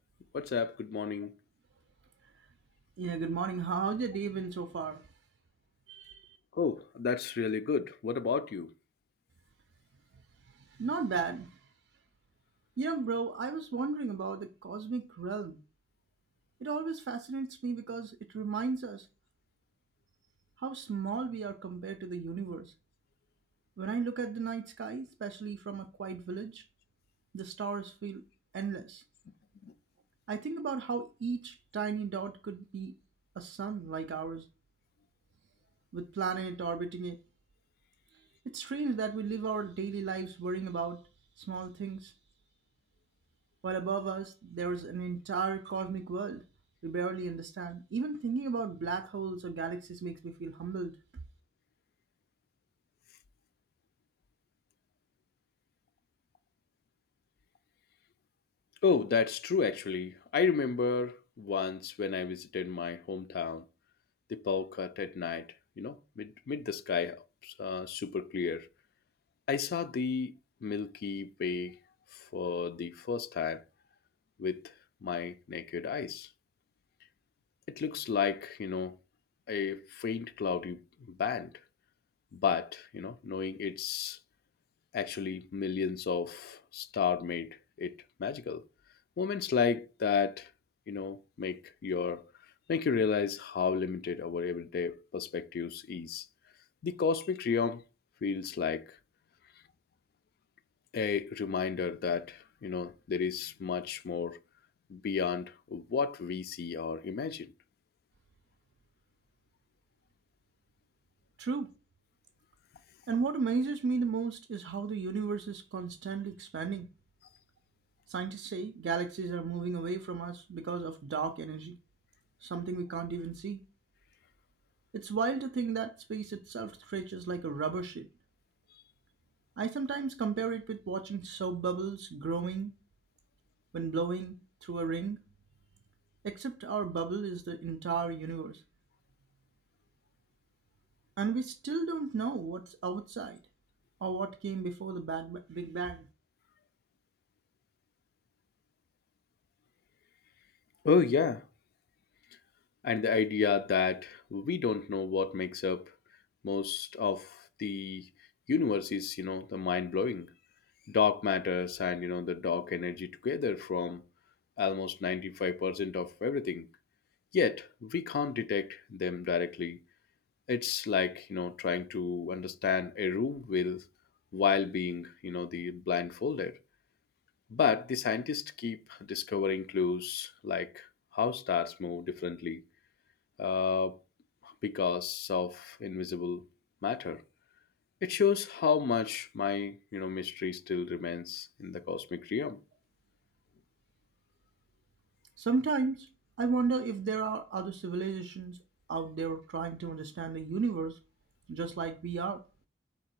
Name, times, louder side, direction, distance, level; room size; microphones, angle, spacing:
voice 1, 0.3-1.3 6.5-8.7 29.6-29.7 58.8-63.6 64.3-65.5 65.8-68.7 69.5-70.3 70.6-71.7 72.3-73.6 74.4-74.6 75.0-76.3 77.7-79.0 79.5-80.8 81.1-81.5 82.3-84.2 84.9-87.9 88.2-88.6 89.2-90.5 90.9-92.2 92.7-96.2 96.8-97.8 98.2-98.8 100.9-104.4 104.9-107.5 150.8-151.4 152.8-155.9 156.4-158.1 158.5-160.3 160.9-164.0 164.6-166.7 167.3-169.8 170.5-173.8 174.3-176.5 177.5-180.9 181.1-182.6 183.4-183.9 184.4-186.4 186.8-187.2 188.0-192.6, left 6 dB, 60° left, 0.3 m, -32 dB
voice 2, 3.0-5.0 5.9-6.2 10.8-11.5 12.8-15.6 16.6-19.1 20.6-22.7 23.8-26.6 27.3-28.2 28.5-29.0 30.3-32.9 33.4-34.5 35.9-37.2 38.5-41.0 41.4-42.1 43.6-46.4 46.8-51.0 111.4-111.7 113.1-116.9 118.1-121.8 122.4-123.6 124.9-128.1 129.6-132.7 133.7-134.3 134.6-135.2 136.2-138.6 141.2-143.4 144.0-146.1 195.4-196.1 196.4-198.6 198.9-201.0 201.5-202.4, right 5 dB, 80° right, 0.4 m, -34 dB
4.0 x 2.8 x 4.4 m
head